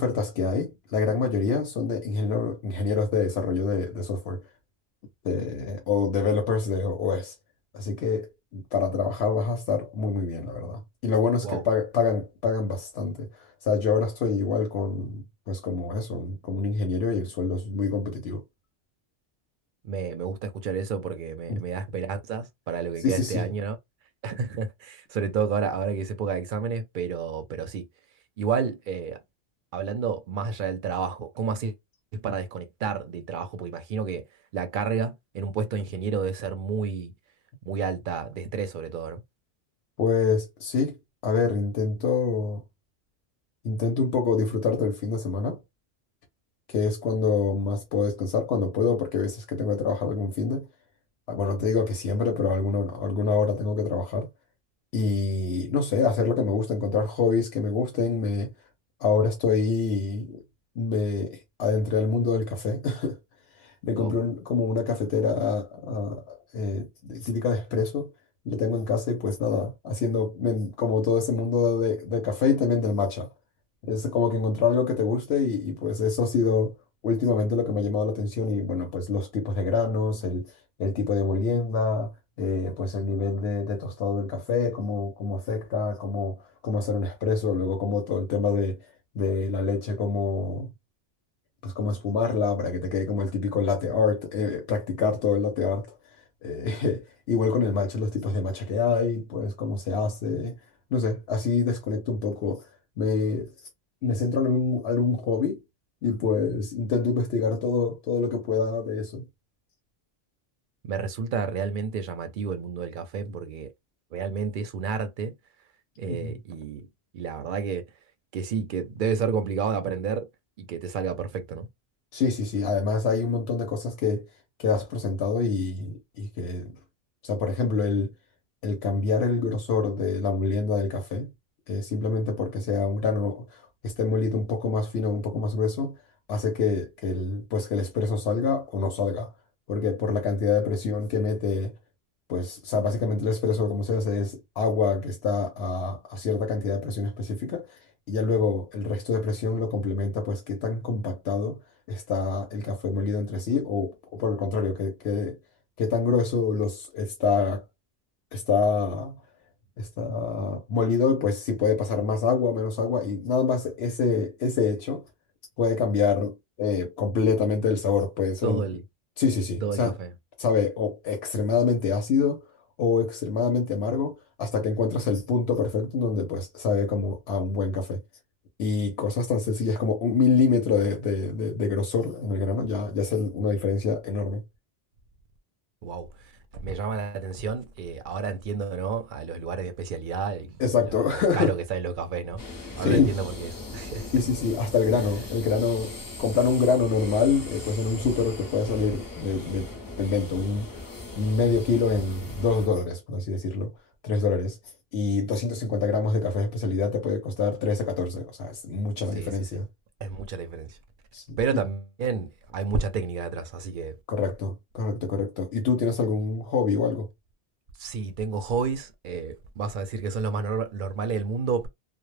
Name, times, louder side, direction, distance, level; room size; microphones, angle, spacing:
voice 1, 0.0-4.4 5.2-7.3 7.7-13.3 13.6-18.4 21.5-21.6 23.0-23.5 40.0-41.0 41.2-42.6 43.6-45.6 46.7-50.7 51.3-54.3 54.9-58.5 59.0-60.4 60.8-63.2 63.6-68.1 68.5-73.3 73.8-76.7 77.0-80.5 80.8-82.1 82.4-88.8 89.2-90.7 91.6-95.9 96.4-100.6 100.9-102.6 103.0-103.5 104.0-105.6 106.0-109.3 116.1-116.4 122.1-124.3 124.6-126.8 127.2-128.1 128.6-131.3 131.7-135.9 136.3-139.3 139.7-141.7 142.3-147.7 148.1-151.6 151.9-155.4 155.8-157.6 158.3-159.1 159.8-165.0 165.6-168.7 169.2-170.0 170.4-172.4 172.8-178.0 178.6-184.4 190.6-191.6 192.8-193.1 194.1-195.9 196.2-199.7 200.0-203.7 204.0-204.6 204.9-209.7 211.1-211.6 214.1-217.1, left 5 dB, 85° left, 0.9 m, -26 dB
voice 2, 19.8-23.8 24.2-27.9 28.4-29.2 29.7-31.7 32.1-34.2 34.5-37.1 37.6-39.2 64.0-64.1 110.8-113.7 114.1-115.3 116.0-116.9 117.1-117.9 118.3-120.3 120.6-121.7 168.4-168.8 169.6-170.1 185.8-186.1 186.5-190.6 190.8-194.1 209.1-209.6 210.0-210.8 211.4-214.0 217.8-221.7, right 5 dB, 60° right, 0.6 m, -30 dB
sound 1, 192.4-202.7, left 2 dB, 25° left, 0.5 m, -39 dB
2.1 x 2.1 x 3.1 m
omnidirectional pair, 1.1 m